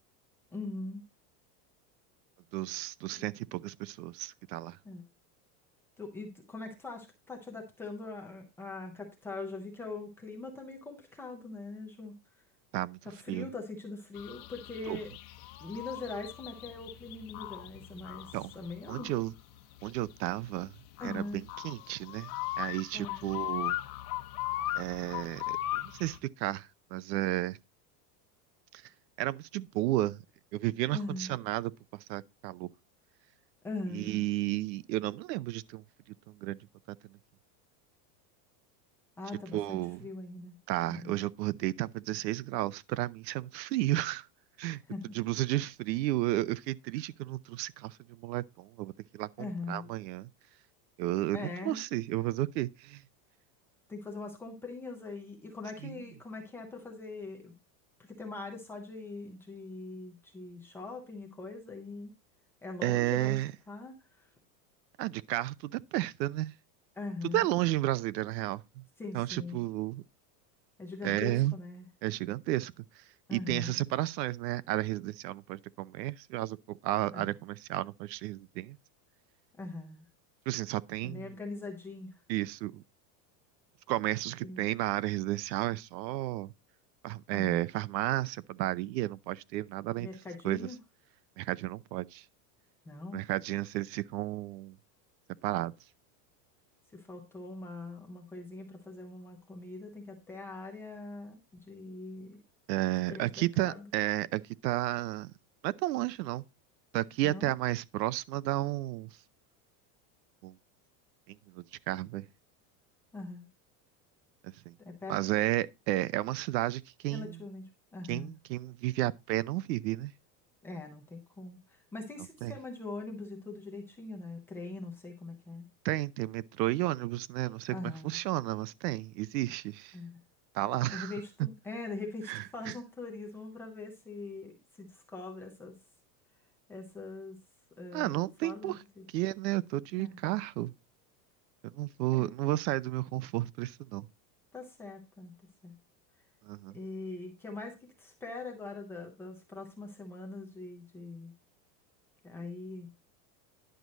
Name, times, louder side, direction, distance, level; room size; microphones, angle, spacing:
voice 1, 0.5-1.0 4.8-5.0 6.0-12.1 13.0-15.1 15.6-19.1 21.0-21.4 22.9-23.3 30.9-31.3 33.6-34.2 39.2-40.6 40.9-41.2 44.9-45.1 49.4-49.9 51.3-51.8 53.9-57.5 58.0-62.1 62.6-63.4 63.7-64.3 66.9-67.5 69.0-69.6 70.8-71.9 73.3-73.8 77.1-77.3 79.5-80.0 81.0-82.1 84.4-84.7 87.3-87.7 90.0-90.8 92.9-93.2 93.5-93.6 96.9-101.4 101.7-102.4 103.1-103.9 107.2-107.5 113.1-113.5 114.8-115.2 117.1-118.3 120.6-125.6 127.7-128.2 129.9-130.1 130.9-135.8 136.7-137.4 137.8-139.0 140.0-140.4 142.1-142.3 144.5-145.3 145.6-145.7 146.7-151.3 152.2-152.9, left 3 dB, 5° left, 0.4 m, -42 dB
voice 2, 2.5-4.8 12.7-13.0 13.3-13.5 14.9-15.0 18.3-18.5 18.9-19.3 19.8-20.7 21.0-23.7 24.7-27.6 28.7-28.8 29.2-30.2 30.5-31.7 32.1-32.7 33.9-35.8 36.4-36.6 36.9-37.0 39.5-40.0 40.7-44.3 44.6-44.8 45.1-50.3 51.0-53.0 55.8-55.9 62.8-63.5 65.0-66.5 67.3-68.8 69.1-70.0 71.0-71.5 72.0-72.8 73.3-78.8 80.5-81.3 82.3-82.8 83.9-86.5 87.0-90.1 90.4-90.7 91.4-92.2 93.1-94.8 95.4-95.7 102.7-105.3 105.6-106.4 106.9-109.1 110.4-110.6 111.3-112.2 114.4-114.7 115.1-117.4 118.1-120.1 122.4-122.5 125.8-130.0 130.5-131.1 132.3-132.7 137.9-138.8 139.1-140.7 141.7-144.1 146.4-146.8, right 16 dB, 85° right, 0.8 m, -32 dB
sound 1, 14.2-26.2, left 15 dB, 55° left, 1.1 m, -39 dB
10.5 x 6.2 x 3.9 m
supercardioid pair, 180°, 49 cm